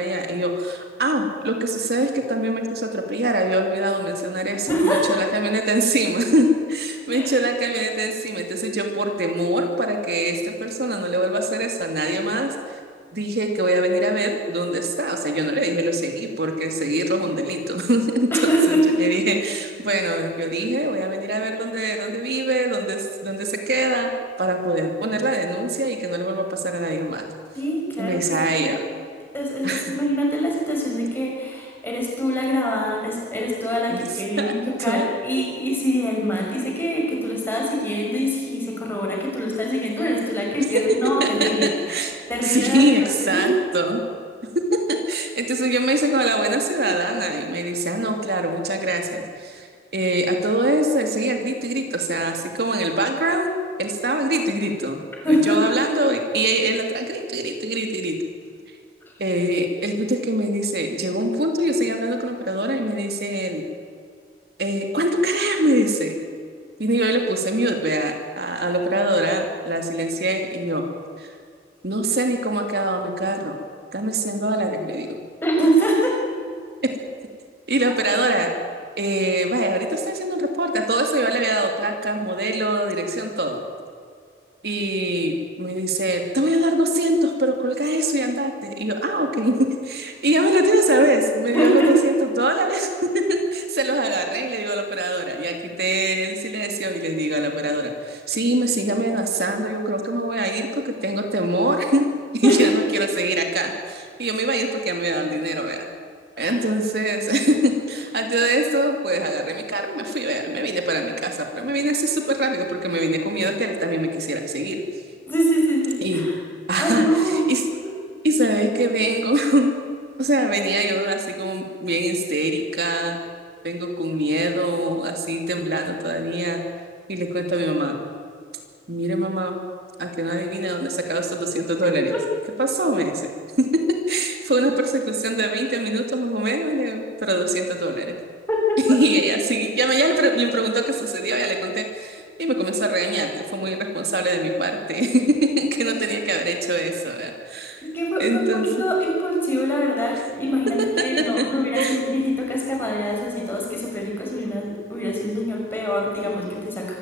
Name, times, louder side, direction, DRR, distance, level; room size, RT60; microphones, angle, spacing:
voice 1, 0.0-12.5 13.1-18.3 18.7-24.1 24.4-27.2 28.0-28.8 29.6-29.9 33.9-34.0 34.4-35.1 40.7-42.2 42.4-44.0 44.5-49.7 49.9-53.5 53.8-58.2 59.2-63.6 64.6-66.1 66.8-70.8 71.2-71.3 71.8-73.6 73.9-75.2 77.7-78.5 79.0-83.6 84.6-102.1 102.3-105.9 106.4-114.8 116.0-116.3 116.7-117.6 118.2-119.7 120.2-123.2 123.6-126.6 127.1-128.0 128.9-129.6 130.0-132.1 132.6-138.2 138.9-147.8 148.2-148.7 151.0-151.4 151.7-152.0, right 1 dB, 65° right, 4 dB, 2.8 m, -23 dB
voice 2, 4.7-5.2 7.1-7.3 18.3-19.0 27.5-28.7 29.3-42.0 42.3-43.5 55.2-55.6 75.4-76.3 91.5-91.9 102.4-102.8 106.4-106.6 115.3-116.3 116.8-117.4 117.8-117.9 132.1-132.2 138.5-139.0 145.9-146.0 147.8-157.0, equal, 10° left, -2 dB, 6.2 m, -23 dB
25.0 x 16.5 x 9.2 m, 2.2 s
head